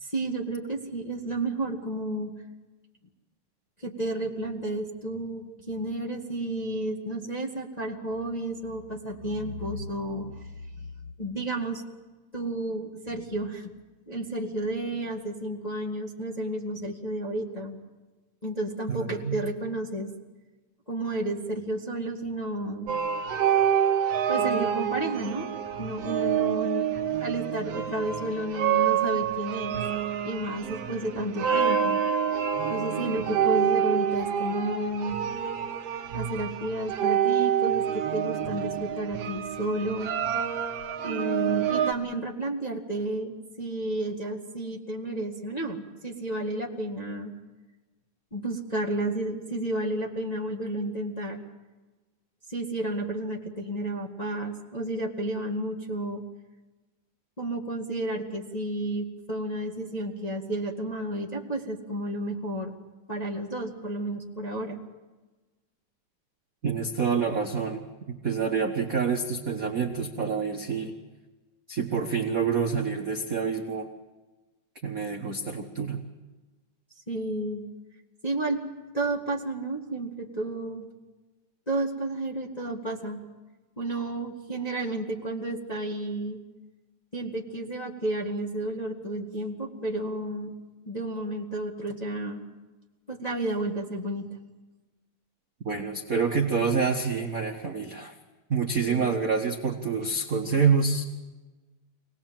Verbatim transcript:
Sí, yo creo que sí, es lo mejor, como que te replantees tú quién eres y, no sé, sacar hobbies o pasatiempos o, digamos, tú, Sergio, el Sergio de hace cinco años no es el mismo Sergio de ahorita. Entonces tampoco Claro. te reconoces como eres Sergio solo, sino pues Sergio con pareja, ¿no? No, uno no, al estar otra vez solo no, no sabe quién es, y más después de tanto tiempo. Entonces sí, lo que puedes hacer ahorita es como hacer actividades para ti, cosas que te gustan disfrutar aquí solo. Y, y también replantearte si ella sí te merece o no, si sí vale la pena buscarla, si, si sí vale la pena volverlo a intentar, si, si era una persona que te generaba paz o si ya peleaban mucho, como considerar que si fue una decisión que así haya tomado ella, pues es como lo mejor para los dos, por lo menos por ahora. Tienes toda la razón. Empezaré a aplicar estos pensamientos para ver si, si por fin logro salir de este abismo que me dejó esta ruptura. Sí, sí, igual todo pasa, ¿no? Siempre todo, todo es pasajero y todo pasa. Uno generalmente cuando está ahí siente que se va a quedar en ese dolor todo el tiempo, pero de un momento a otro ya, pues la vida vuelve a ser bonita. Bueno, espero que todo sea así, María Camila. Muchísimas gracias por tus consejos.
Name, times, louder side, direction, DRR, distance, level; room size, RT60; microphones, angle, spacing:
voice 1, 0.0-2.3 3.8-10.9 11.2-11.8 12.3-13.7 14.1-17.8 18.4-20.1 20.9-22.9 24.3-25.5 25.8-26.9 27.2-29.8 30.2-32.0 32.7-35.2 36.1-40.1 41.0-47.3 48.3-51.4 52.5-56.2 57.4-62.8 63.1-64.8 77.1-77.6 78.2-78.6 78.9-80.9 81.7-83.2 83.8-86.4 87.1-90.5 90.8-92.4 93.1-94.3 98.8-99.2, right 1 dB, 20° left, -1 dB, 1.4 m, -32 dB
voice 2, 18.9-19.4 66.6-70.9 71.7-73.9 74.8-76.0 95.6-98.1 98.5-101.0, right 5 dB, 45° right, 3 dB, 1.1 m, -27 dB
sound 1, 22.9-41.9, right 8 dB, 60° right, 2.1 m, -27 dB
25.5 x 19.0 x 7.5 m, 1.2 s
omnidirectional pair, 3.4 m